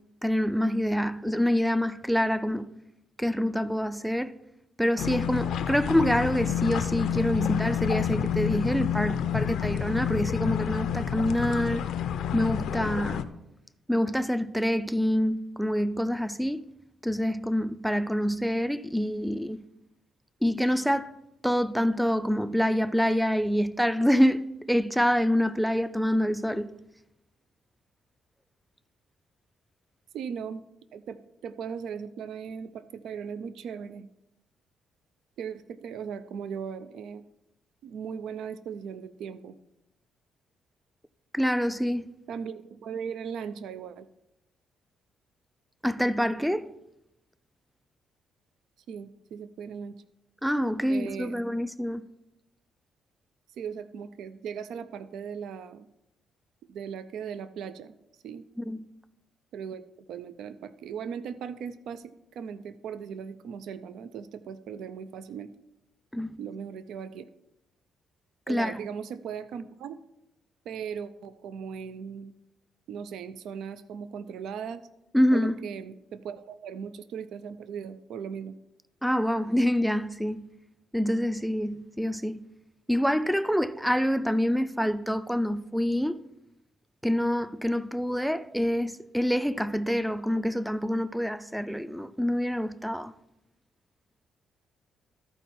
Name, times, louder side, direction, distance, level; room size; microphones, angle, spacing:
voice 1, 0.2-2.7 3.2-4.3 4.8-11.8 12.3-13.3 13.9-16.7 17.0-19.6 20.4-21.1 21.4-26.7 41.3-42.1 45.8-46.7 50.4-52.0 58.6-58.8 66.1-66.4 68.5-68.8 75.1-75.5 79.0-80.4 80.9-82.4 82.9-86.2 87.0-93.1, equal, ahead, 0.4 m, -26 dB
sound 1, 5.0-13.2, left 9 dB, 75° left, 0.5 m, -29 dB
voice 2, 30.1-30.6 30.9-34.1 35.4-37.2 37.8-39.6 42.3-44.1 48.9-50.0 50.9-51.4 53.5-55.9 56.7-57.9 58.2-58.4 59.5-59.8 60.1-65.5 66.4-67.3 68.5-70.0 70.7-72.3 72.9-74.8 75.3-78.5, right 7 dB, 75° right, 0.4 m, -38 dB
13.5 x 4.5 x 4.2 m
cardioid pair, 90°, 0 cm